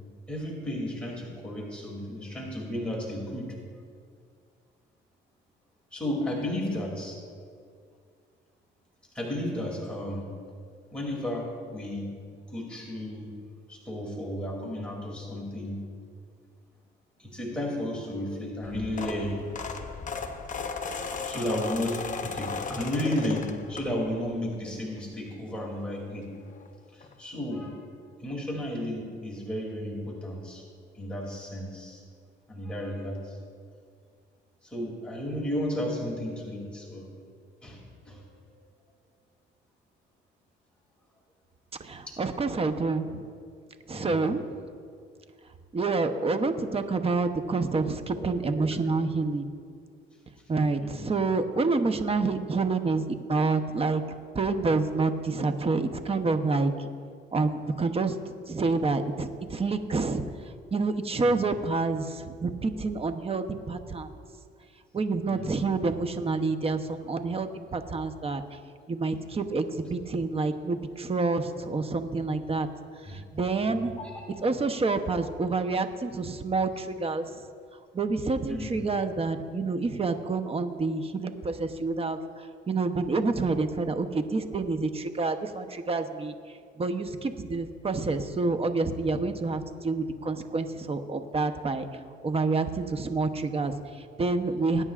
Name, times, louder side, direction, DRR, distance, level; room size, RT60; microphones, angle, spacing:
voice 1, 0.3-3.5 5.9-7.2 9.1-10.3 10.9-12.1 12.5-13.3 13.7-15.8 17.2-19.4 21.2-26.3 26.9-27.8 28.2-30.6 30.9-32.0 32.5-33.4 34.6-37.1 37.6-38.6 42.1-42.2 43.9-44.1 48.2-48.3 48.6-48.9 50.8-51.1 61.2-61.3 65.3-65.5 73.1-73.2 73.7-73.8 78.5-78.7, left 1 dB, 5° left, -4 dB, 2.7 m, -33 dB
sound 1, 18.6-24.3 24.7-25.0 26.2-26.3 26.5-26.7 27.0-27.1, left 4 dB, 40° left, 0.9 m, -36 dB
voice 2, 41.8-43.2 43.9-44.4 45.7-49.5 50.5-54.0 54.3-56.9 57.3-58.2 58.5-60.2 60.7-64.1 64.9-68.6 68.9-72.7 73.0-73.9 74.4-77.4 77.9-91.9 92.2-94.8, right 3 dB, 30° right, 8 dB, 0.8 m, -28 dB
20.5 x 9.5 x 2.5 m, 2.2 s
cardioid pair, 90°, 20 cm